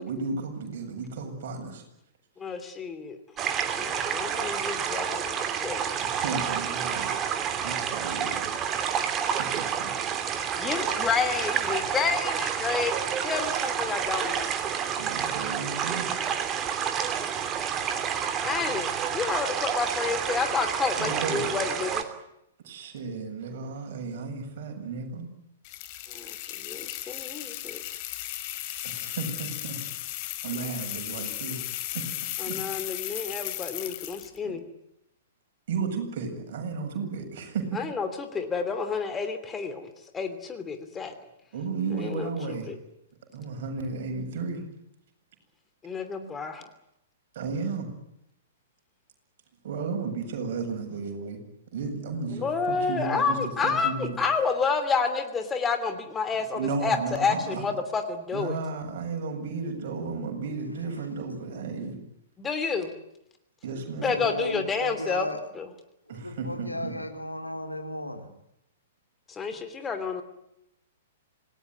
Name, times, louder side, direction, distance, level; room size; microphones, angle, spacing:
voice 1, 0.0-1.8 6.0-7.1 7.6-8.5 9.4-9.9 14.8-16.1 21.0-21.6 22.6-25.3 28.8-29.8 30.4-31.6 31.9-32.1 32.5-32.6 34.4-34.5 35.7-37.8 41.5-42.7 43.3-44.6 47.3-47.9 49.6-51.4 51.7-53.4 53.6-54.2 56.5-57.7 58.3-62.0 63.6-64.2 66.1-67.0, right 4 dB, 50° right, 7.8 m, -33 dB
voice 2, 2.4-3.2 3.7-6.1 10.6-14.5 18.4-22.1 26.1-27.8 32.4-34.6 37.7-41.1 41.9-42.8 45.8-46.7 52.3-58.5 62.4-62.9 64.0-65.3 65.5-65.7 69.3-70.2, left 5 dB, 15° left, 2.9 m, -30 dB
sound 1, 3.4-22.0, right 8 dB, 25° right, 3.0 m, -29 dB
sound 2, 25.6-34.4, left 15 dB, 40° left, 2.5 m, -36 dB
voice 3, 64.0-65.4 66.1-68.3, left 1 dB, 90° left, 3.8 m, -35 dB
27.5 x 19.0 x 9.4 m
figure-of-eight pair, 110°, 0 cm